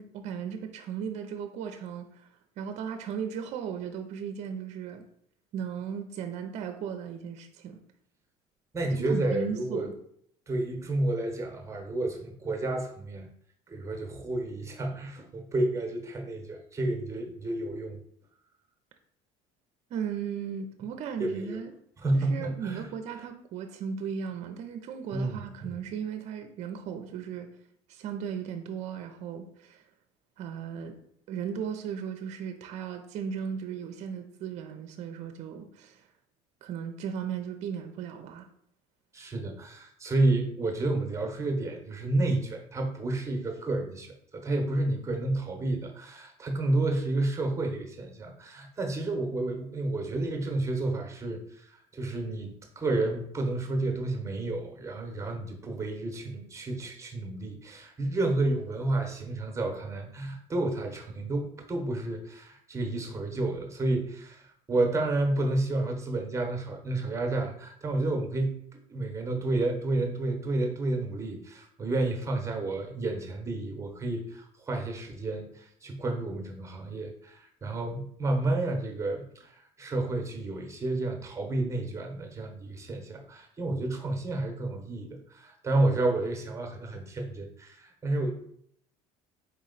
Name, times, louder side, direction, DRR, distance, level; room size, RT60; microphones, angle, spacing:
voice 1, 0.0-2.3 2.6-5.0 5.5-7.8 8.9-9.9 19.9-21.7 22.1-27.5 27.9-29.8 30.4-31.0 31.3-36.0 36.6-38.5, right 7 dB, 55° right, 6 dB, 0.5 m, -36 dB
voice 2, 8.7-9.9 10.5-13.3 13.7-18.0 21.2-21.6 22.0-22.8 25.1-25.7 39.1-68.6 68.9-88.3, right 2 dB, 20° right, 3 dB, 1.0 m, -30 dB
4.3 x 3.1 x 3.9 m, 0.67 s
supercardioid pair, 105°, 14 cm